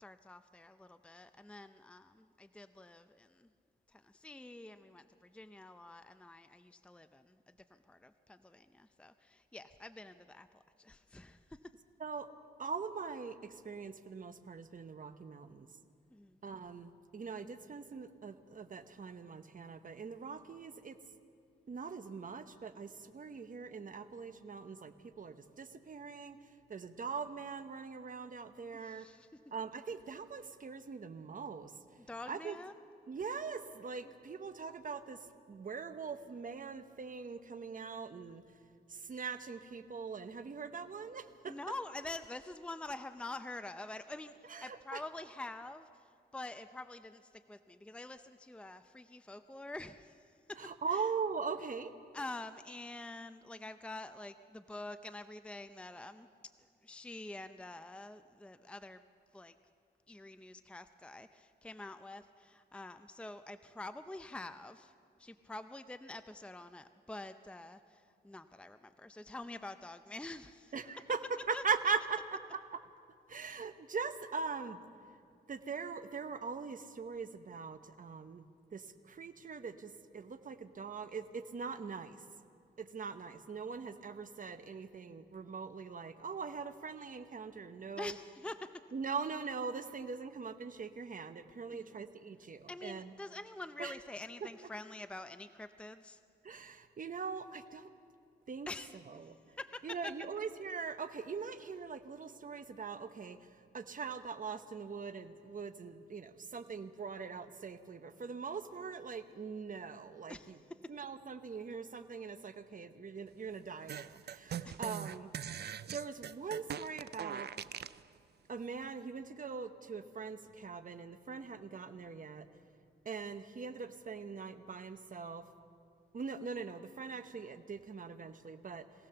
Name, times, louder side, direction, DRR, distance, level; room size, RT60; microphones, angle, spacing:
voice 1, 0.0-3.5 4.1-7.3 7.9-10.5 10.8-11.6 16.1-16.3 28.7-29.4 32.1-32.7 41.5-45.9 46.3-50.1 50.5-50.6 52.1-56.3 56.8-59.0 59.3-59.5 60.1-64.9 65.2-70.7 71.5-71.6 88.0-88.7 91.7-91.9 92.7-96.2 98.7-98.9 99.6-100.1 110.3-110.5 114.6-114.8, left 2 dB, 5° left, 10 dB, 0.6 m, -47 dB
voice 2, 12.6-15.7 16.4-21.0 21.7-26.4 26.7-29.1 29.5-31.7 32.3-32.6 33.1-38.4 38.9-41.6 44.5-45.0 50.6-51.9 70.7-72.8 73.3-74.8 75.5-78.4 78.7-82.2 82.8-88.2 88.9-93.1 93.8-94.0 94.4-94.5 96.4-97.9 98.5-98.7 99.1-99.3 99.8-103.5 103.7-110.6 110.9-115.3 115.9-117.5 118.5-122.5 123.0-125.4 126.1-128.8, right 5 dB, 50° right, 9 dB, 1.0 m, -41 dB
sound 1, 113.9-118.0, right 9 dB, 70° right, 0.5 m, -42 dB
23.0 x 17.0 x 6.9 m, 2.3 s
cardioid pair, 85°, 18 cm